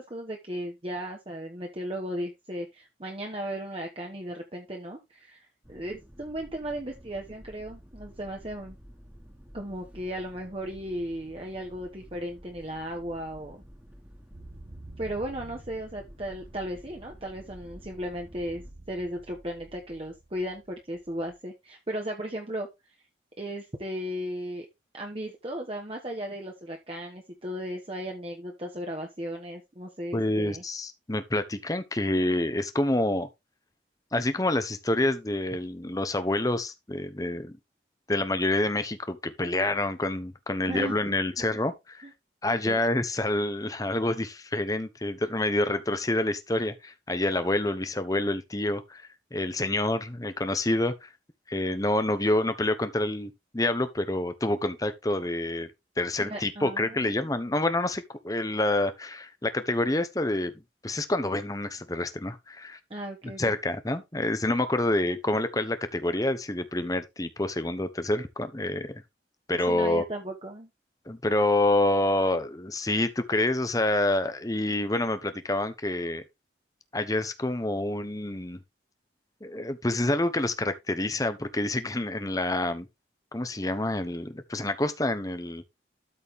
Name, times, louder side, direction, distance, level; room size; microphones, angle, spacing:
voice 1, 0.0-8.8 9.5-13.6 15.0-22.7 23.4-24.7 24.9-30.6 40.7-40.9 41.5-41.6 42.0-42.1 42.6-42.8 56.2-57.2 62.9-63.6 69.7-70.7, equal, 30° right, 1.2 m, -36 dB
sound 1, 5.6-18.7, equal, 10° right, 1.6 m, -51 dB
sound 2, 14.3-21.3, right 1 dB, 55° right, 1.2 m, -50 dB
voice 2, 30.1-33.3 34.1-37.6 38.1-42.0 42.4-51.1 51.5-55.7 56.0-60.5 60.8-62.8 63.4-69.0 69.5-70.0 71.1-76.2 76.9-78.6 79.4-82.9 83.3-85.6, left 1 dB, 20° left, 1.0 m, -27 dB
12.5 x 4.3 x 3.5 m
head